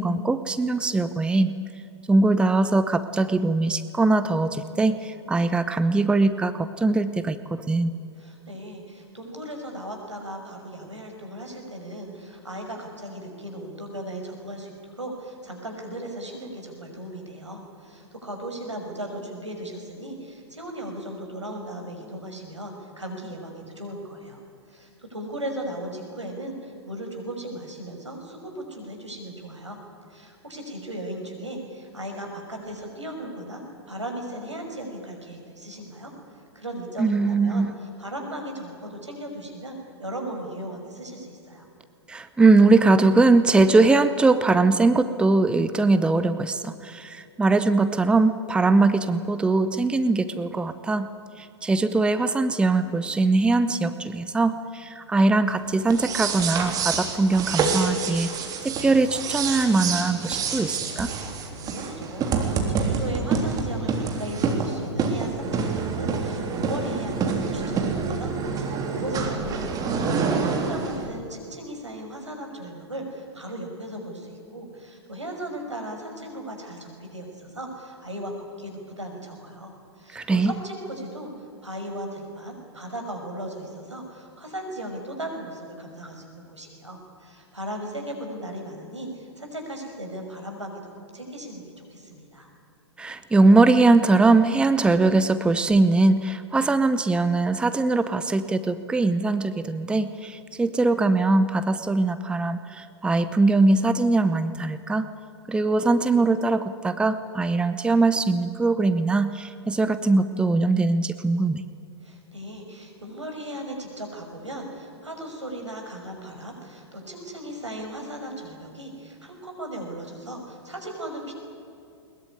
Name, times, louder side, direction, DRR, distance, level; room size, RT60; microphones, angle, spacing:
voice 1, 0.0-1.5 2.1-7.9 37.0-37.7 42.1-51.1 51.4-58.3 58.6-61.1 80.1-80.5 93.0-105.1 105.5-111.6, right 3 dB, 5° right, 12 dB, 0.8 m, -21 dB
voice 2, 8.2-24.4 24.7-29.8 30.1-36.1 36.5-41.7 61.6-90.7 91.1-92.5 112.0-121.3, right 1 dB, 85° right, 2 dB, 5.9 m, -37 dB
tcr soundscape Hcfr-florine-anouck, 55.8-71.1, right 5 dB, 25° right, 3.5 m, -27 dB
21.0 x 21.0 x 9.7 m, 2.6 s
figure-of-eight pair, 105°, 15 cm